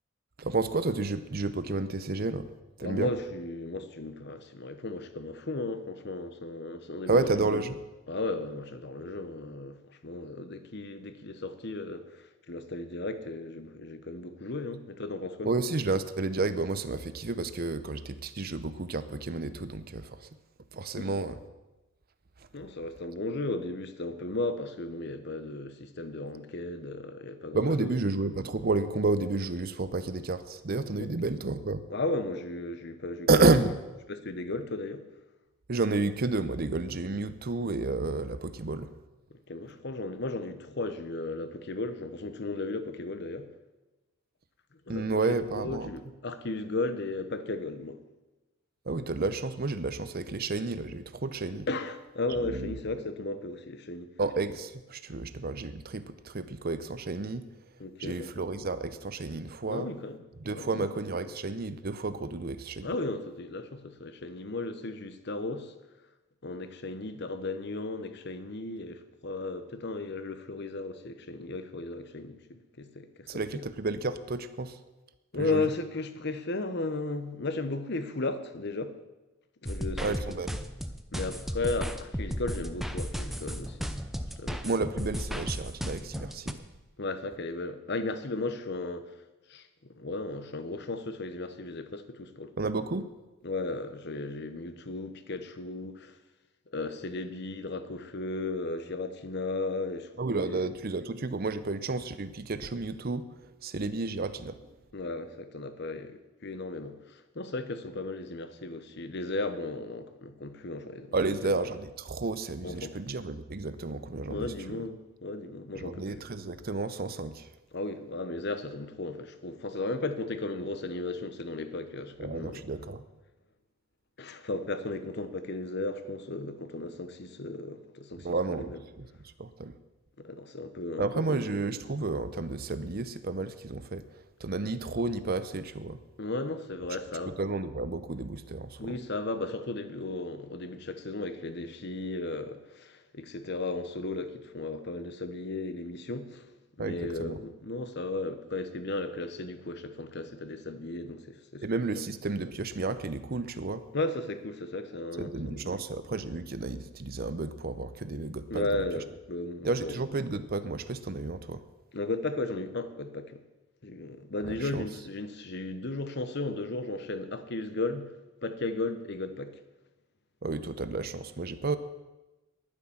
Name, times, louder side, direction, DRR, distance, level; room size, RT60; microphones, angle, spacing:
voice 1, 0.4-2.5 2.8-3.1 7.1-7.8 15.4-20.3 20.7-21.3 27.5-31.8 33.3-33.7 35.7-38.9 44.9-45.9 48.9-51.7 52.4-52.7 54.2-57.4 58.0-59.9 60.4-62.9 73.3-74.8 75.4-75.7 80.0-80.6 84.6-86.6 92.6-93.0 100.2-103.2 103.6-104.6 111.1-114.5 115.7-117.5 122.2-123.0 128.2-128.7 129.4-129.7 131.0-134.0 134.4-136.0 137.4-138.8 146.8-147.4 151.6-153.8 155.2-158.7 159.6-161.6 164.4-164.8 170.4-171.8, right 3 dB, 50° right, 12 dB, 0.7 m, -31 dB
voice 2, 2.8-7.5 8.1-15.5 20.9-21.2 22.5-28.0 31.0-31.1 31.9-33.4 34.1-35.0 39.5-43.5 44.9-48.0 51.7-54.1 57.8-58.5 59.7-60.2 60.5-60.9 62.8-65.7 66.4-73.6 75.3-78.9 79.6-80.4 81.1-84.0 84.4-84.6 87.0-89.1 89.5-92.5 93.4-96.2 96.7-100.1 100.4-100.6 104.9-111.1 111.4-111.5 112.6-113.0 114.3-116.1 117.7-122.6 124.2-128.8 130.2-131.4 136.2-137.4 138.8-146.5 146.8-151.6 153.9-155.8 158.5-160.0 161.9-163.4 163.8-168.1 168.4-169.5, left 2 dB, 55° left, 10 dB, 1.0 m, -35 dB
sound 1, 79.6-86.5, equal, ahead, 0.7 m, -35 dB
11.5 x 9.8 x 7.2 m, 1.1 s
head